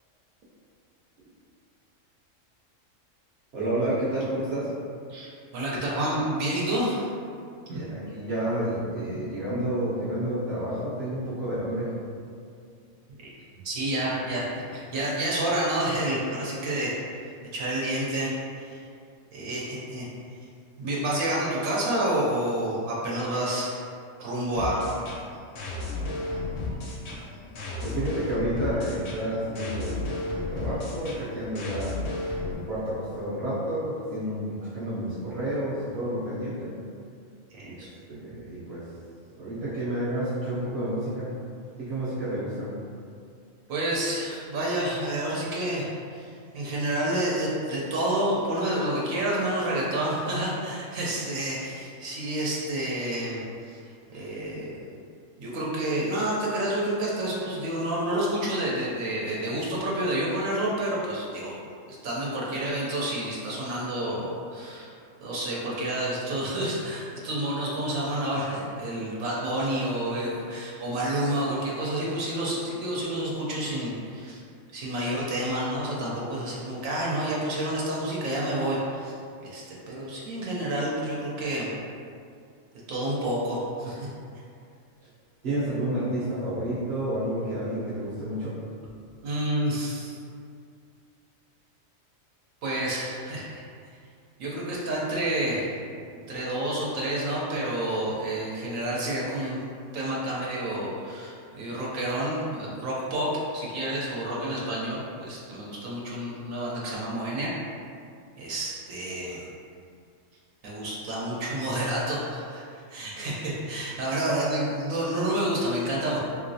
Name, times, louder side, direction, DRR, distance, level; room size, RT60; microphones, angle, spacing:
voice 1, 3.5-4.7 7.7-11.9 27.8-32.0 32.4-36.7 37.6-38.9 39.4-41.3 41.8-42.7 85.4-88.6, right 1 dB, 60° right, -9 dB, 0.8 m, -30 dB
voice 2, 5.1-7.1 7.7-7.8 13.6-16.9 17.5-18.3 18.6-18.8 19.3-20.1 20.8-23.7 24.2-24.9 37.5-37.9 43.7-53.8 54.1-55.0 55.4-61.5 61.9-64.9 65.2-74.4 74.7-79.1 79.4-81.7 82.9-84.1 89.2-90.2 92.6-93.6 94.4-95.8 96.3-99.6 99.9-107.5 108.4-109.5 110.6-112.6 112.9-116.2, right 1 dB, 80° right, -5 dB, 1.0 m, -29 dB
sound 1, 24.5-32.5, left 2 dB, 65° left, 0.9 m, -33 dB
3.0 x 2.8 x 2.6 m, 2.3 s
omnidirectional pair, 1.4 m